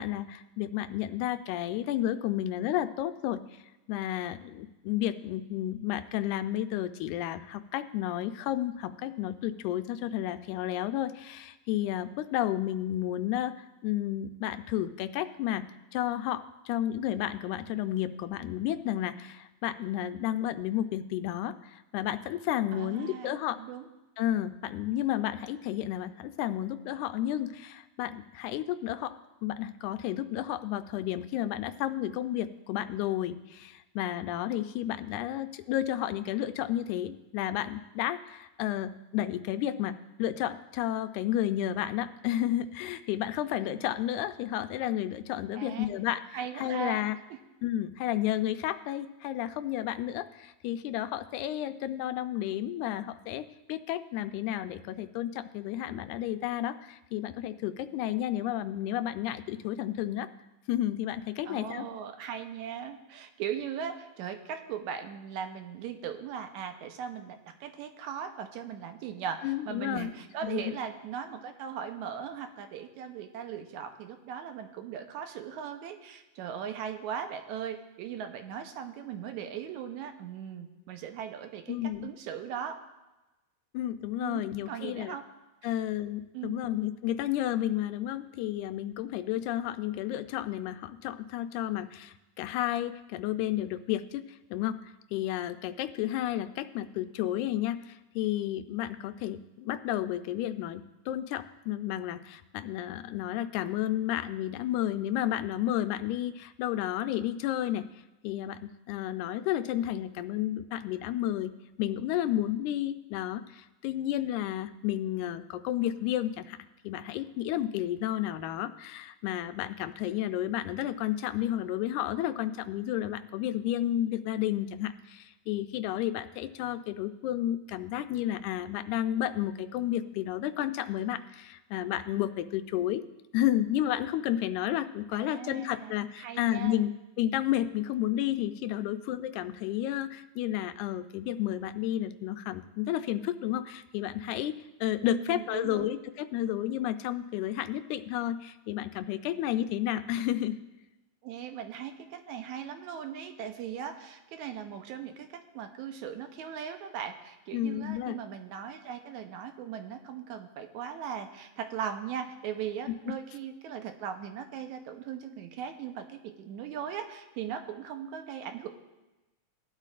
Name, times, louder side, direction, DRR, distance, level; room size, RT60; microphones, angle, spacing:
voice 1, 0.0-3.4 3.9-13.6 13.8-15.6 15.9-23.6 24.2-29.1 29.4-46.2 46.6-47.2 47.6-60.3 60.7-61.9 69.4-70.1 70.4-70.7 81.7-82.1 83.7-85.2 85.6-94.8 95.1-107.9 108.2-111.5 111.8-116.6 116.8-133.0 133.3-150.6 157.5-158.2 163.1-163.2, left 12 dB, 85° left, 10 dB, 2.0 m, -32 dB
voice 2, 22.7-23.9 45.5-45.9 46.3-47.0 61.5-81.8 82.0-82.8 84.2-85.2 85.6-85.8 86.3-86.6 135.1-136.9 145.1-145.9 151.2-168.7, right 8 dB, 80° right, 6 dB, 2.2 m, -39 dB
19.0 x 12.0 x 2.5 m, 1.0 s
omnidirectional pair, 3.4 m